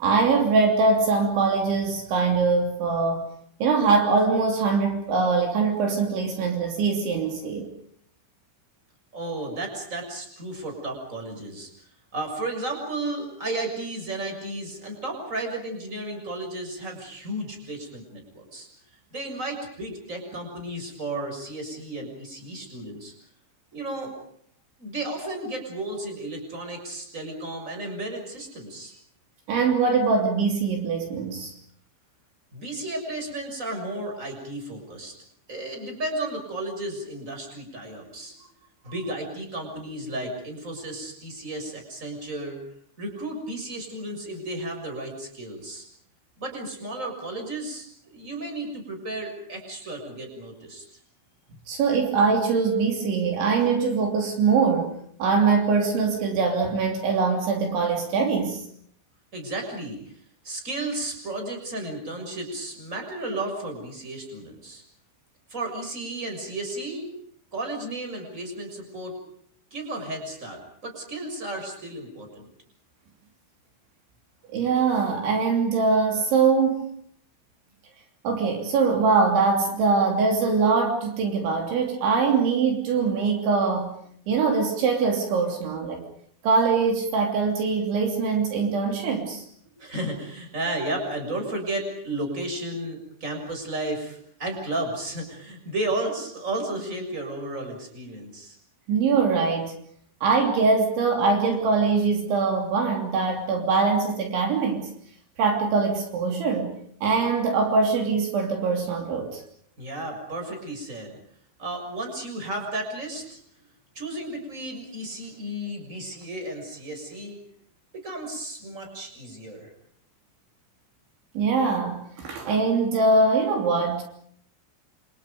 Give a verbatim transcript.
I have read that some colleges kind of, uh, you know, have almost one hundred, uh, like one hundred percent placement in the C S C and E C E. Oh, that's that's true for top colleges. Uh, for example, I I Ts, N I Ts, and top private engineering colleges have huge placement networks. They invite big tech companies for C S E and E C E students. You know, they often get roles in electronics, telecom, and embedded systems. And what about the B C A placements? B C A placements are more I T focused. It depends on the college's industry tie ups. Big I T companies like Infosys, T C S, Accenture recruit B C A students if they have the right skills. But in smaller colleges, you may need to prepare extra to get noticed. So if I choose B C A, I need to focus more on my personal skill development alongside the college studies. Exactly. Skills, projects, and internships matter a lot for B C A students. For E C E and C S E, college name and placement support give a head start, but skills are still important. Yeah, and uh, so okay, so wow, that's the there's a lot to think about it. I need to make a you know this checklist course now, like college, faculty, placements, internships. Ah, yep, and don't forget location, campus life, and clubs. They also also shape your overall experience. You're right. I guess the ideal college is the one that uh, balances academics, practical exposure, and the opportunities for the personal growth. Yeah, perfectly said. Uh, once you have that list, choosing between E C E, B C A, and C S E becomes much easier. Yeah, and uh, you know what?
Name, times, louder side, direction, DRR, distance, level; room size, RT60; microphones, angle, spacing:
voice 1, 0.0-3.3 3.6-7.7 29.5-31.5 51.7-54.9 55.2-58.7 74.5-76.9 78.3-83.9 84.3-86.1 86.4-89.4 98.9-99.7 100.2-104.9 105.4-106.7 107.0-109.4 121.4-124.0, right 4 dB, 70° right, 3 dB, 5.3 m, -22 dB
voice 2, 9.1-11.7 12.1-18.7 19.1-23.1 23.7-24.1 24.8-29.0 32.5-35.1 35.5-38.3 38.8-42.6 43.0-45.9 46.4-50.8 59.3-60.0 60.4-64.8 65.5-67.1 67.5-69.1 69.7-72.5 89.8-98.6 109.8-111.2 111.6-113.4 114.0-117.4 117.9-119.7, right 2 dB, 15° right, 3 dB, 6.9 m, -33 dB
29.0 x 28.0 x 5.3 m, 0.66 s
omnidirectional pair, 5.7 m